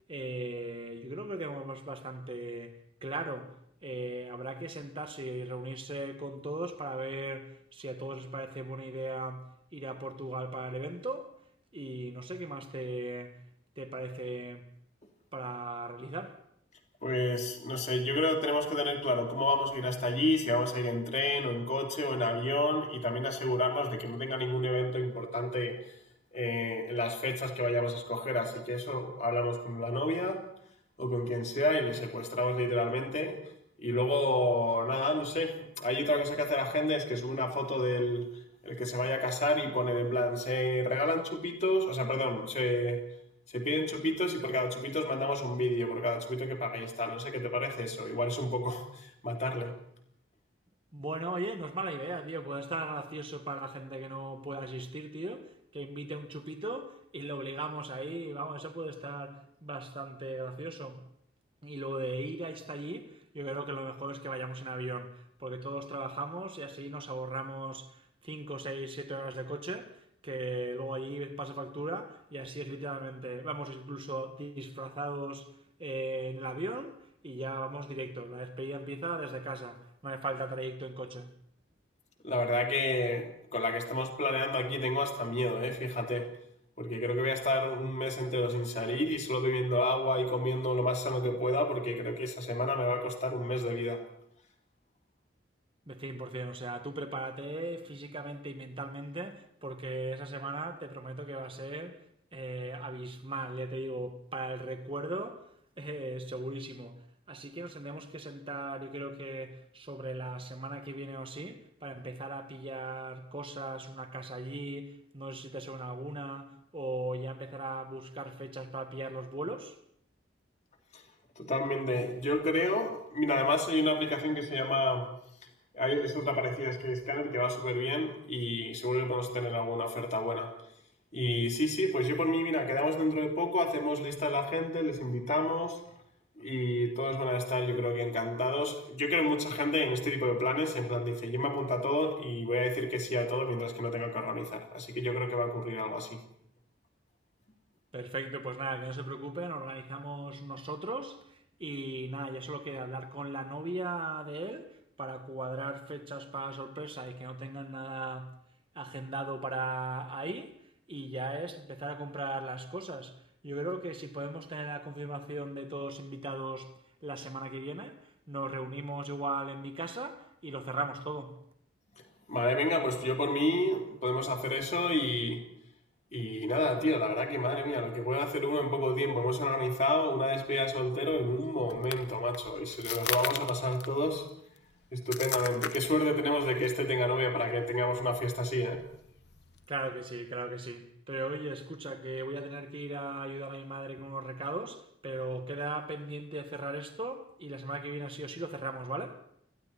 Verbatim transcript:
Eh, yo creo que lo tenemos bastante claro. Eh, habrá que sentarse y reunirse con todos para ver si a todos les parece buena idea ir a Portugal para el evento y no sé qué más te, te parece para realizar. Pues no sé, yo creo que tenemos que tener claro cómo vamos a ir hasta allí, si vamos a ir en tren o en coche o en avión y también asegurarnos de que no tenga ningún evento importante eh, en las fechas que vayamos a escoger, así que eso hablamos con la novia o con quien sea y le secuestramos literalmente. Y luego, nada, no sé, hay otra cosa que hace la gente, es que sube una foto del el que se vaya a casar y pone en plan, se regalan chupitos, o sea, perdón, se, se piden chupitos y por cada chupito os mandamos un vídeo, por cada chupito que pagáis, tal, no sé qué te parece eso, igual es un poco matarle. Bueno, oye, no es mala idea, tío, puede estar gracioso para la gente que no pueda asistir, tío, que invite un chupito y lo obligamos ahí, vamos, eso puede estar bastante gracioso. Y lo de ir hasta allí, yo creo que lo mejor es que vayamos en avión, porque todos trabajamos y así nos ahorramos cinco, seis, siete horas de coche, que luego allí pasa factura y así es literalmente, vamos incluso disfrazados eh, en el avión y ya vamos directo, la despedida empieza desde casa, no hace falta trayecto en coche. La verdad que con la que estamos planeando aquí tengo hasta miedo, ¿eh? Fíjate. Porque creo que voy a estar un mes entero sin salir y solo bebiendo agua y comiendo lo más sano que pueda, porque creo que esa semana me va a costar un mes de vida. De cien por ciento, o sea, tú prepárate físicamente y mentalmente, porque esa semana te prometo que va a ser eh, abismal, ya te digo, para el recuerdo, eh, segurísimo. Así que nos tendremos que sentar, yo creo que sobre la semana que viene o sí, para empezar a pillar cosas, una casa allí, no sé si te suena alguna, o ya empezar a buscar fechas para pillar los vuelos. Totalmente. Yo creo, mira, además hay una aplicación que se llama, es otra parecida, Skyscanner, que va súper bien y seguro que podemos tener alguna oferta buena. Y sí, sí, pues yo por mí, mira, quedamos dentro de poco, hacemos lista de la gente, les invitamos y todos van a estar, yo creo que encantados. Yo creo que mucha gente en este tipo de planes en plan dice, yo me apunto a todo y voy a decir que sí a todo mientras que no tenga que organizar. Así que yo creo que va a ocurrir algo así. Perfecto, pues nada, que no se preocupen, organizamos nosotros y nada, ya solo queda hablar con la novia de él para cuadrar fechas para sorpresa y que no tengan nada agendado para ahí y ya es empezar a comprar las cosas. Yo creo que si podemos tener la confirmación de todos invitados la semana que viene, nos reunimos igual en mi casa y lo cerramos todo. Vale, venga, pues yo por mí podemos hacer eso y, y nada, tío, la verdad que madre mía, lo que puede hacer uno en poco tiempo. Hemos organizado una despedida de soltero en un momento, macho, y se nos lo vamos a pasar todos estupendamente. Qué suerte tenemos de que este tenga novia para que tengamos una fiesta así, ¿eh? Claro que sí, claro que sí. Pero oye, escucha, que voy a tener que ir a ayudar a mi madre con unos recados, pero queda pendiente de cerrar esto y la semana que viene sí o sí lo cerramos, ¿vale?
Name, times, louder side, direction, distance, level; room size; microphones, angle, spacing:
voice 1, 0.1-3.6 3.8-11.4 11.7-13.4 13.8-14.6 15.3-16.4 50.9-61.0 61.6-81.4 95.9-102.0 102.3-105.5 105.8-107.0 107.3-119.8 147.9-158.4 158.8-160.6 160.9-166.7 167.0-171.4 189.7-199.2, right 2 dB, 30° right, 1.8 m, -38 dB
voice 2, 17.0-25.7 26.3-30.4 31.0-33.4 33.8-38.3 38.6-43.0 43.5-49.7 82.2-86.2 86.8-94.0 121.4-125.1 125.7-130.5 131.1-135.8 136.4-146.2 172.3-175.4 176.1-184.3 184.9-188.8, left 1 dB, 40° left, 3.1 m, -30 dB
sound 1, 181.1-189.7, left 8 dB, 65° left, 1.2 m, -40 dB
29.5 x 20.5 x 4.3 m
head